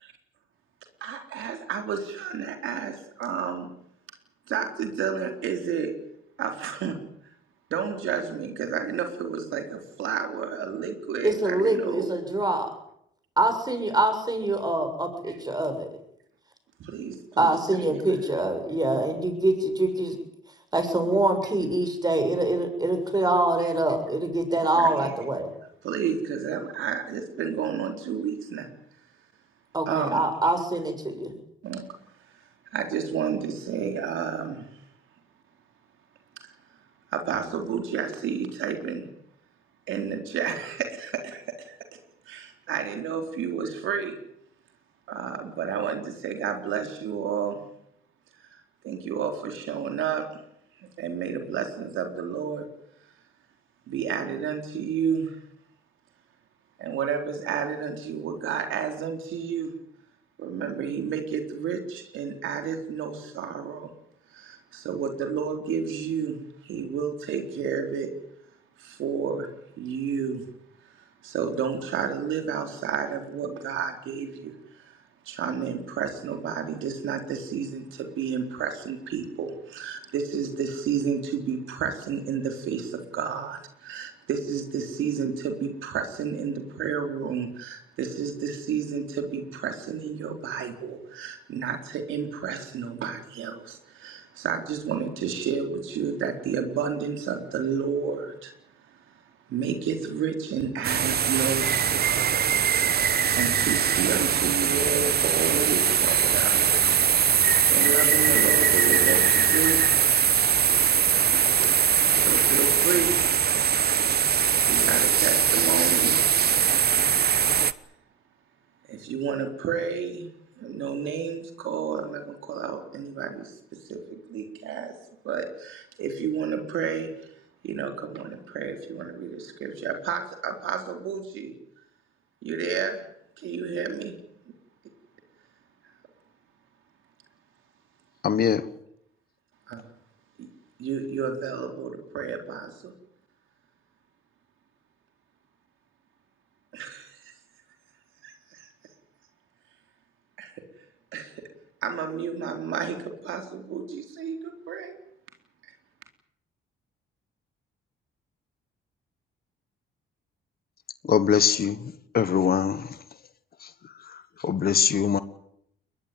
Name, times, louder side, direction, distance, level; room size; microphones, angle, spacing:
voice 1, 1.0-3.7 4.5-5.9 6.4-7.0 7.7-12.1 16.8-18.0 24.5-25.1 25.8-28.7 29.9-30.3 31.6-31.9 32.7-34.7 36.4-36.5 37.1-39.1 39.9-41.8 42.3-44.2 45.1-47.6 48.4-50.3 50.8-52.7 53.9-55.4 56.8-59.7 60.4-63.9 64.3-66.4 66.6-68.1 68.8-69.5 69.8-70.4 71.0-75.0 75.3-98.5 98.9-99.0 99.5-106.6 107.7-109.8 111.6-113.2 114.5-116.2 118.9-120.3 120.6-123.6 123.8-124.9 125.2-127.1 127.6-131.5 132.4-133.1 133.4-134.1 139.7-139.9 140.4-140.5 140.8-142.9 146.7-147.3 148.2-148.7 150.4-150.6 151.1-151.3 151.8-154.9, right 7 dB, 80° right, 4.2 m, -31 dB
voice 2, 11.2-12.7 13.4-15.9 17.4-20.2 20.7-25.5 29.7-31.3, right 2 dB, 20° right, 7.1 m, -25 dB
Jaguar Creek Belize, 100.8-117.7, right 9 dB, 50° right, 1.1 m, -21 dB
voice 3, 138.2-138.6 161.1-161.8 162.1-162.9 164.4-165.2, left 7 dB, 50° left, 1.4 m, -22 dB
21.5 x 21.5 x 9.4 m
cardioid pair, 90°, 20 cm